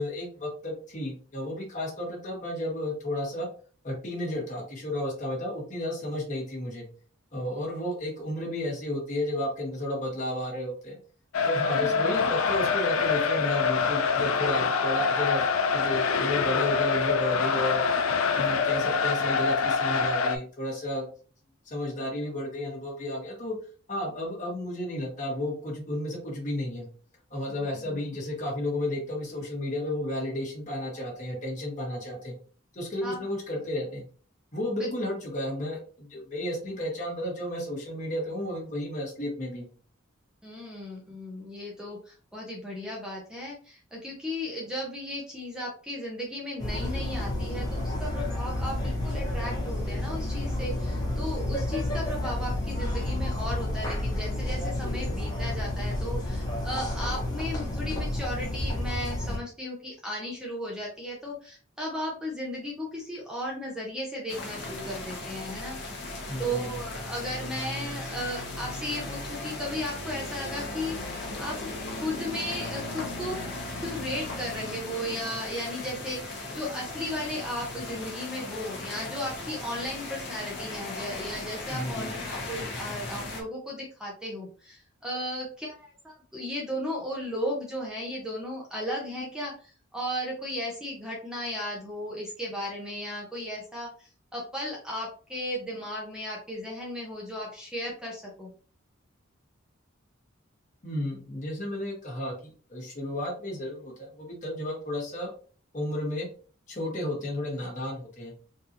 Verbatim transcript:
एक वक़्त तक थी। अ, वो भी ख़ास तौर पे तब मैं जब थोड़ा-सा अ, टीनेजर था, किशोरावस्था में था, उतनी ज़्यादा समझ नहीं थी मुझे। अ, और वो एक उम्र भी ऐसी होती है जब आपके अंदर थोड़ा बदलाव आ रहे होते हैं। तो हाँ, इस वही पक्का उसको जाके देखिए मैं बिल्कुल जब थोड़ा थोड़ा जो जो चीज़ें बड़े हो गई, उम्र बढ़ गई और हम कह सकते हैं सही-गलत की समझ आ गई, थोड़ा-सा समझदारी भी बढ़ गई, अनुभव भी आ गया। तो हाँ, अब अब मुझे नहीं लगता वो कुछ उनमें से कुछ भी नहीं है। अ, मतलब ऐसा भी जैसे काफ़ी लोगों में देखता हूँ कि सोशल मीडिया पे वो वैलिडेशन पाना चाहते हैं, अटेंशन पाना चाहते हैं, तो उसके लिए कुछ ना हाँ, कुछ करते रहते हैं। वो बिल्कुल बिल्कुल। हट चुका है। मैं जो मेरी असली पहचान मतलब जो मैं सोशल मीडिया पे हूँ, वही वही मैं असलियत में भी हूँ। हुँ, हुँ। ये तो बहुत ही बढ़िया बात है अ, क्योंकि जब ये चीज़ आपकी ज़िंदगी में नई-नई आती है, तो उसका प्रभाव आप बिल्कुल अट्रैक्ट होते हैं ना उस चीज़ से, तो उस चीज़ का प्रभाव आपकी ज़िंदगी में और होता है। लेकिन जैसे-जैसे समय बीतता जाता है, तो अ, आप में थोड़ी मैच्योरिटी मैं समझती हूँ कि आनी शुरू हो जाती है, तो तब आप ज़िंदगी को किसी और नज़रिए से देखना शुरू कर देते हैं, है ना? तो जी। अगर मैं अ, आपसे ये पूछूँ कि कभी आपको ऐसा लगा कि आप खुद में अ, खुद को क्यूरेट कर रहे हो या यानी जैसे जो असली वाले आप ज़िंदगी में हो या जो आपकी ऑनलाइन पर्सनैलिटी है ज या जैसे आप ऑन आप अ, आप लोगों को दिखाते हो। अ, क्या ऐसा ये दोनों ओ लोग जो हैं, ये दोनों अलग हैं क्या? और कोई ऐसी घटना याद हो इसके बारे में या कोई ऐसा अ, पल आपके दिमाग में, आपके ज़हन में हो जो आप शेयर कर सको? हुँ, जैसे मैंने कहा कि अ, शुरुआत में ज़रूर होता है, वो भी तब जब आप थोड़ा-सा उम्र में छोटे होते हैं, थोड़े नादान होते हैं।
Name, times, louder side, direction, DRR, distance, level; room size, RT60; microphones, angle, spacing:
voice 1, 0.0-3.5 3.8-6.8 7.3-11.0 11.4-15.4 15.7-17.8 18.3-21.1 21.7-23.6 23.9-26.9 27.3-32.3 32.7-34.0 34.5-39.7 66.3-66.7 81.7-82.1 100.8-105.3 105.7-106.3 106.7-108.3, left 1 dB, 35° left, -2 dB, 1.3 m, -32 dB
sound 1, 11.3-20.4, left 5 dB, 90° left, 0.5 m, -25 dB
voice 2, 11.7-12.1 27.6-28.0 33.0-33.3 34.8-35.1 40.4-65.8 66.4-71.7 72.0-73.4 73.8-98.5, equal, 5° right, -3 dB, 0.6 m, -35 dB
sound 2, 46.6-59.4, left 1 dB, 20° left, 1.0 m, -30 dB
sound 3, 64.3-83.4, left 2 dB, 55° left, 0.9 m, -37 dB
3.9 x 2.6 x 2.8 m, 0.40 s
head